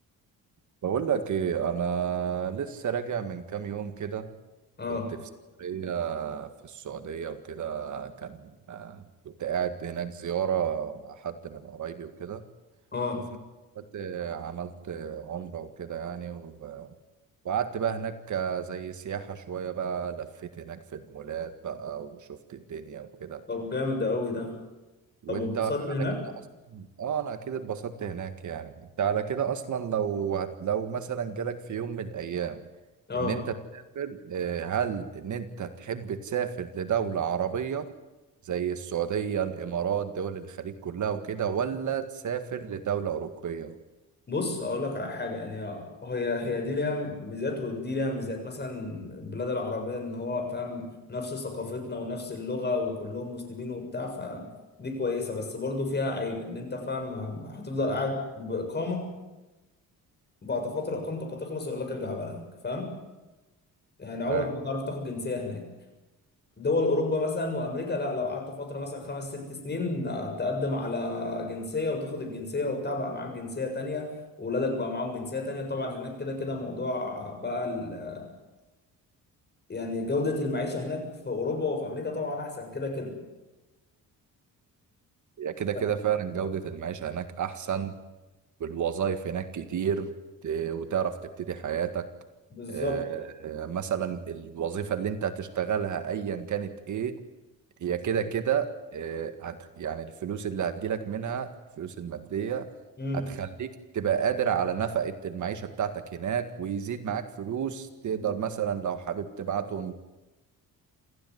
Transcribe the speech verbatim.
بقول لك ايه، انا لسه راجع من كام يوم كده. كنت في اه. سفرية في السعودية وكده. كان آه، كنت قاعد هناك زيارة مع حد من قرايبي وكده. وفي نفس اه. الوقت عملت عمرة وكده يعني و- وقعدت بقى هناك زي سياحة شوية بقى، لفيت هناك في المولات بقى وشفت الدنيا وكده. طب جامد قوي ده. طب وانت واتبسطت على كده هناك؟ اصلا، اه انا اكيد اتبسطت هناك. يعني انت على كده اصلا، لو لو مثلا جالك في يوم من الايام ان انت اه. تسافر، آه، هل ان انت تحب تسافر لدولة عربية زي السعودية، الامارات، دول الخليج كلها وكده، ولا تسافر لدولة اوروبية؟ بص اقول لك على حاجه، يعني هي هي دي ليها ميزات ودي ليها ميزات. مثلا البلاد العربيه ان هو فاهم نفس ثقافتنا ونفس اللغه وكلهم مسلمين وبتاع، فدي كويسه. بس برضو فيها عيب ان انت فاهم هتفضل قاعد باقامه، بعد فتره اقامتك هتخلص يقول لك ارجع بلدك، فاهم؟ يعني عمرك ما ايوه. هتعرف تاخد جنسيه هناك. دول اوروبا مثلا وامريكا لا، لو قعدت فتره مثلا خمس ست سنين آه، تقدم على جنسيه وتاخد الجنسيه وبتاع، بقى معاك جنسيه تانية واولادك بقى معاهم جنسيه تانية. طبعا هناك كده كده موضوع بقى ال- يعني جوده المعيشه هناك في اوروبا وفي امريكا طبعا احسن كده كده. هي كده كده فعلا جودة المعيشة هناك احسن، والوظائف هناك كتير، ت- وتعرف تبتدي حياتك. بالظبط. آه، آه، مثلا الوظيفة اللي انت هتشتغلها ايا كانت ايه، هي كده كده، آه، هت يعني الفلوس اللي هتجيلك منها، الفلوس المادية، امم. هتخليك تبقى قادر على نفقة المعيشة بتاعتك هناك، ويزيد معاك فلوس تقدر مثلا لو حابب تبعتهم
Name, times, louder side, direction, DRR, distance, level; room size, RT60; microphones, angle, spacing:
voice 1, 0.8-4.3 4.9-5.0 5.6-8.4 8.7-12.4 13.8-16.9 17.5-23.4 25.2-25.7 26.0-26.1 26.7-32.6 33.2-33.4 33.7-37.9 38.5-43.8 64.3-64.5 85.4-87.9 88.6-90.1 90.4-92.1 92.7-97.1 97.8-101.5 101.8-102.7 103.1-103.7 103.9-109.9, right 8 dB, 60° right, 9 dB, 1.9 m, -31 dB
voice 2, 4.8-5.1 12.9-13.2 23.5-24.5 25.3-26.2 33.1-33.4 44.3-54.5 54.8-59.1 60.4-62.9 64.0-65.6 66.6-78.3 79.7-83.2 85.7-85.8 92.5-93.0 103.0-103.3 108.2-108.3, left 3 dB, 30° left, 4 dB, 7.1 m, -31 dB
27.5 x 15.5 x 9.4 m, 1.1 s
cardioid pair, 130°, 34 cm